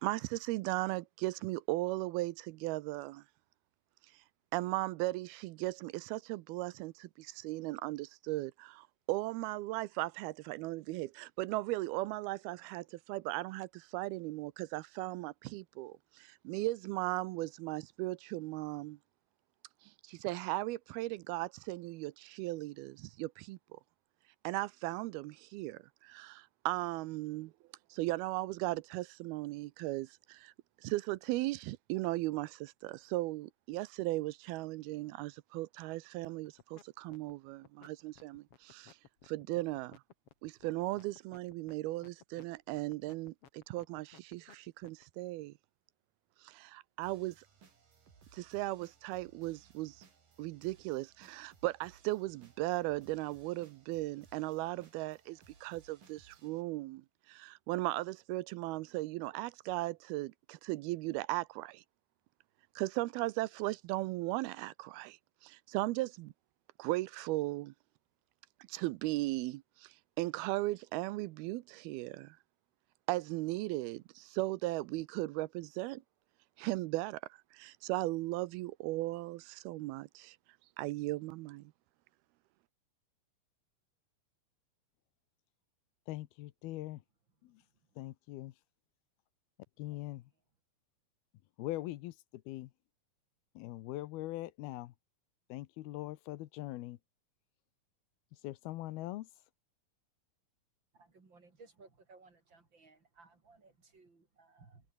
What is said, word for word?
My sissy Donna gets me all the way together. And Mom Betty, she gets me. It's such a blessing to be seen and understood. All my life I've had to fight. No, let me behave. But no, really, all my life I've had to fight, but I don't have to fight anymore because I found my people. Mia's mom was my spiritual mom. She said, Harriet, pray that God send you your cheerleaders, your people. And I found them here. Um, so y'all know I always got a testimony because Sis Latish, you know you my sister. So yesterday was challenging. I was supposed, Ty's family was supposed to come over, my husband's family, for dinner. We spent all this money, we made all this dinner, and then they talked about she, she, she couldn't stay. I was, to say I was tight was, was ridiculous, but I still was better than I would have been. And a lot of that is because of this room. One of my other spiritual moms said, you know, ask God to to give you the act right. Because sometimes that flesh don't want to act right. So I'm just grateful to be encouraged and rebuked here as needed so that we could represent him better. So I love you all so much. I yield my mind. Thank you, dear. Thank you. Again, where we used to be and where we're at now. Thank you, Lord, for the journey. Is there someone else? Uh, good morning. Just real quick, I want to jump in. I wanted to uh,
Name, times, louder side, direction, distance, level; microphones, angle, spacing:
voice 1, 0.0-3.2 4.5-19.0 19.8-23.8 24.4-27.5 27.9-30.5 30.8-39.0 39.3-40.0 40.4-45.5 46.4-47.4 48.3-50.0 50.4-61.8 62.8-66.3 66.8-67.7 68.7-72.4 73.1-76.0 76.6-77.2 77.5-80.4 80.8-81.7, right 19 dB, 85° right, 2.6 m, -37 dB
sound 1, 36.4-36.8 37.1-45.0, left 7 dB, 45° left, 2.7 m, -58 dB
sound 2, 47.0-56.6, right 5 dB, 60° right, 6.2 m, -63 dB
voice 2, 86.1-87.0 87.4-87.6 88.0-88.5 89.8-90.3 91.6-92.7 93.6-94.9 95.5-97.0 98.4-99.3, left 16 dB, 80° left, 2.8 m, -42 dB
voice 3, 101.0-104.8, right 3 dB, 30° right, 4.4 m, -60 dB
omnidirectional pair, 4.4 m